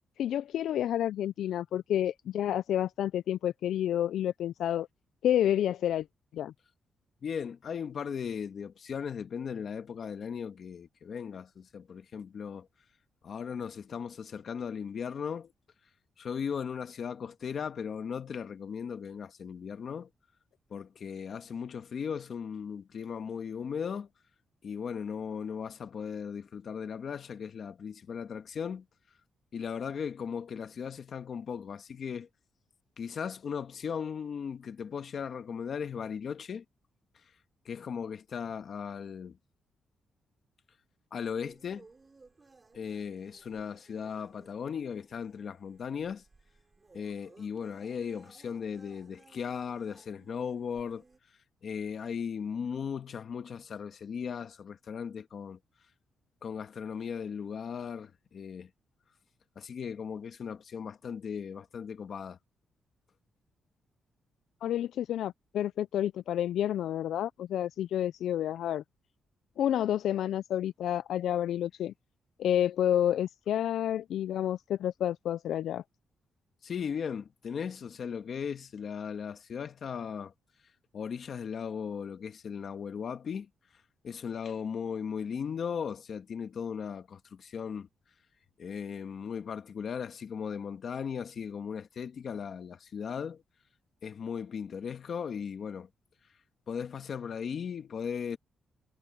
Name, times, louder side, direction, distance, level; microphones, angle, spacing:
voice 1, 0.2-4.9 5.2-6.1 6.3-6.5 64.6-68.8 69.6-71.9 72.4-75.8, left 11 dB, 80° left, 0.3 m, -29 dB
voice 2, 7.2-12.7 13.2-15.5 16.2-20.1 20.7-24.1 24.6-28.9 29.5-32.3 33.0-36.6 37.7-39.4 41.1-41.9 42.7-46.2 46.9-51.0 51.6-55.6 56.4-58.7 59.6-62.4 76.6-80.3 80.9-83.5 84.0-87.9 88.6-93.4 94.0-95.9 96.7-98.4, left 7 dB, 50° left, 1.6 m, -37 dB
sound 1, 41.4-51.2, right 3 dB, 25° right, 7.1 m, -60 dB
cardioid pair, 140°, 0 cm